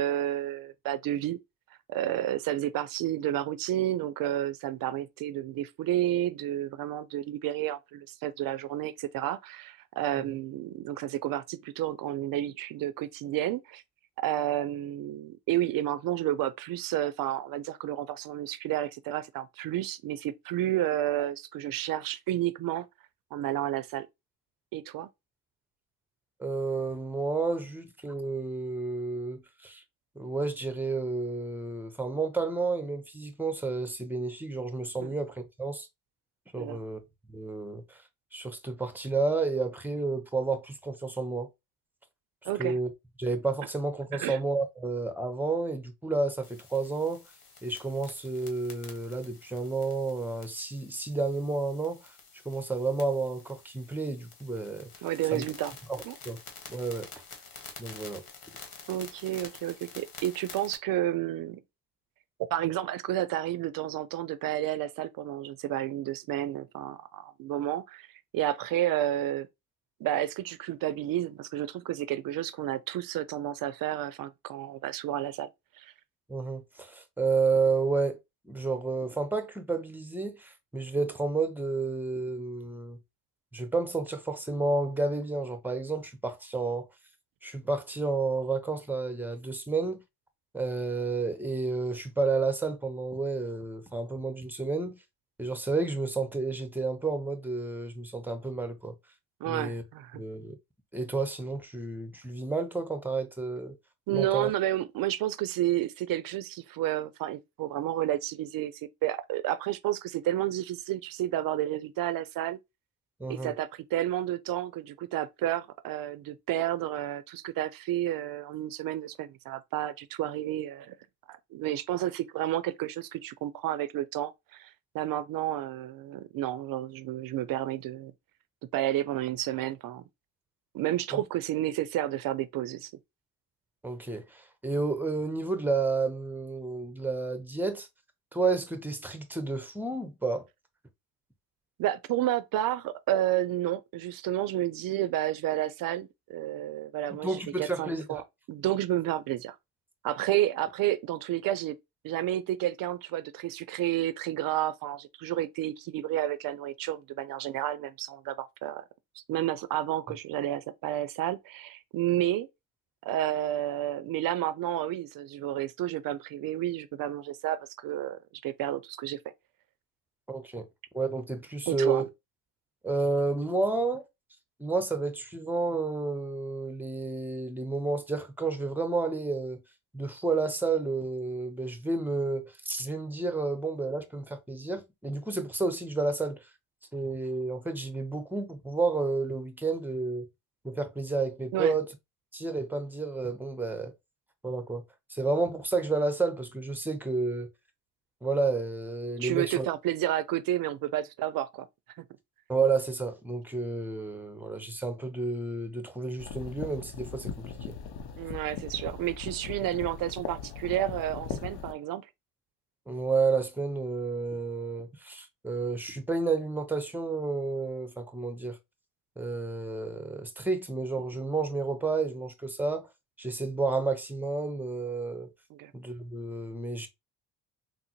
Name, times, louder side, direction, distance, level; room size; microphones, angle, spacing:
voice 1, 0.0-1.4 1.9-13.8 14.2-22.9 23.3-24.1 24.7-25.1 35.0-35.1 36.6-36.8 42.4-42.8 44.1-44.4 55.0-55.7 56.0-56.2 58.9-61.6 62.5-68.1 68.3-69.5 70.0-75.5 75.8-75.9 99.4-100.2 104.1-112.6 113.3-121.0 121.3-128.1 128.7-130.0 130.7-132.9 141.8-149.6 150.0-151.8 152.0-158.8 159.2-162.5 163.0-169.2 171.7-172.0 191.5-191.8 199.2-201.7 202.0-202.1 208.1-212.1 225.5-225.7, right 13 dB, 60° right, 0.5 m, -31 dB
voice 2, 26.4-29.8 30.2-35.9 36.5-37.0 37.3-38.0 38.3-41.5 42.6-42.9 43.2-47.2 47.6-52.0 52.4-54.9 55.3-55.4 55.9-56.4 56.7-57.1 57.8-58.2 76.3-78.2 78.4-83.0 83.5-86.9 87.4-90.0 90.5-95.0 95.4-98.9 99.5-99.8 100.1-100.6 100.9-103.7 104.1-104.5 113.2-113.5 131.1-131.2 133.8-137.9 138.3-140.5 147.2-148.2 170.3-170.6 170.9-172.1 172.8-174.0 174.6-179.6 179.9-186.4 186.9-190.3 190.6-191.9 192.3-193.9 194.4-194.8 195.1-197.5 198.2-199.7 202.5-207.8 212.9-218.6 219.2-222.9 223.2-225.3 225.7-226.9, right 3 dB, 5° right, 0.7 m, -31 dB
sound 1, 46.4-60.7, left 5 dB, 65° left, 1.2 m, -49 dB
sound 2, 206.2-211.7, left 7 dB, 85° left, 0.6 m, -39 dB
3.6 x 2.0 x 2.8 m
supercardioid pair, 75°, 39 cm